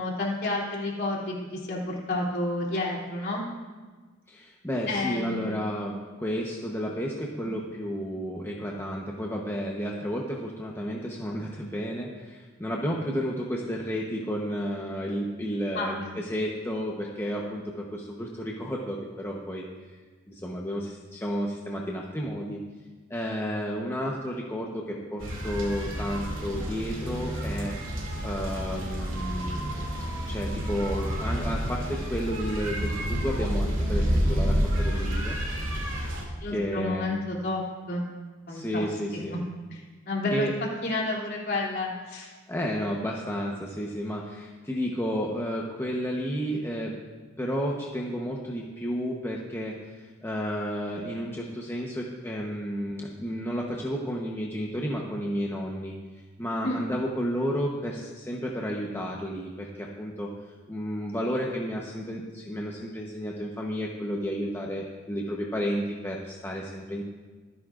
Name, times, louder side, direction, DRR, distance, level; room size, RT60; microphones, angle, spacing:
voice 1, 0.0-3.5 4.9-5.6 7.4-7.6 15.7-16.1 36.4-37.6 37.9-38.1 38.5-38.8 39.1-39.4 39.7-40.5 40.8-42.3 56.6-56.8, left 2 dB, 50° left, -3 dB, 3.1 m, -30 dB
voice 2, 4.3-19.6 20.3-22.6 23.1-27.8 28.2-29.9 30.3-35.4 36.5-37.1 38.5-39.4 40.3-40.5 42.5-47.0 47.4-55.9 56.4-60.3 60.7-67.0, equal, 10° left, -2 dB, 1.0 m, -32 dB
sound 1, 25.2-36.3, equal, 65° right, 2.7 m, -29 dB
24.0 x 9.7 x 2.6 m, 1.4 s
head